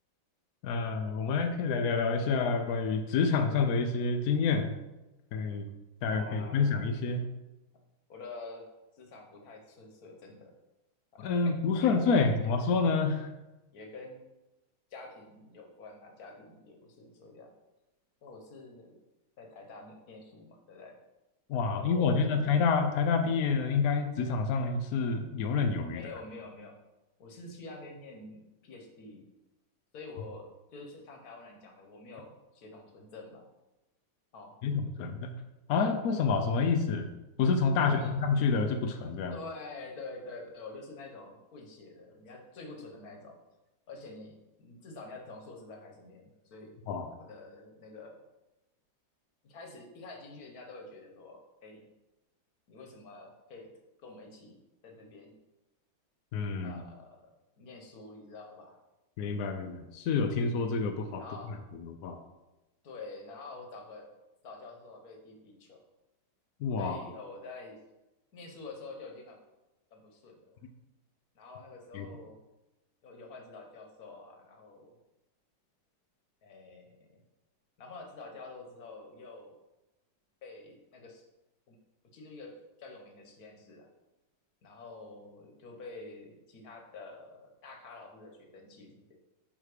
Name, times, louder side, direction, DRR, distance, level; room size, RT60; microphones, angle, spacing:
voice 1, 0.6-4.7 5.3-5.7 6.0-7.3 11.2-13.3 21.5-26.1 34.6-35.3 35.7-37.1 37.4-39.4 46.9-47.1 56.3-56.8 59.2-61.2 61.8-62.2 66.6-67.0 71.9-72.1, left 4 dB, 80° left, 6 dB, 0.8 m, -28 dB
voice 2, 6.0-6.7 8.1-8.7 8.9-10.5 11.1-12.3 13.7-14.2 14.9-17.5 18.2-18.9 19.4-21.0 21.7-22.5 25.9-26.7 27.2-29.3 29.9-33.5 34.3-34.5 37.8-38.1 39.3-43.4 43.9-46.7 47.2-48.2 49.4-51.8 52.7-53.7 54.0-54.6 54.8-55.3 56.6-57.3 57.6-58.8 61.2-61.5 62.8-64.1 64.4-65.8 66.8-67.7 68.3-69.4 69.9-70.6 71.3-72.4 73.0-75.0 76.4-77.2 77.8-79.5 80.4-81.2 81.7-81.8 82.1-83.9 84.6-89.1, left 3 dB, 55° left, 2 dB, 1.4 m, -47 dB
8.7 x 3.3 x 5.0 m, 1.0 s
omnidirectional pair, 2.2 m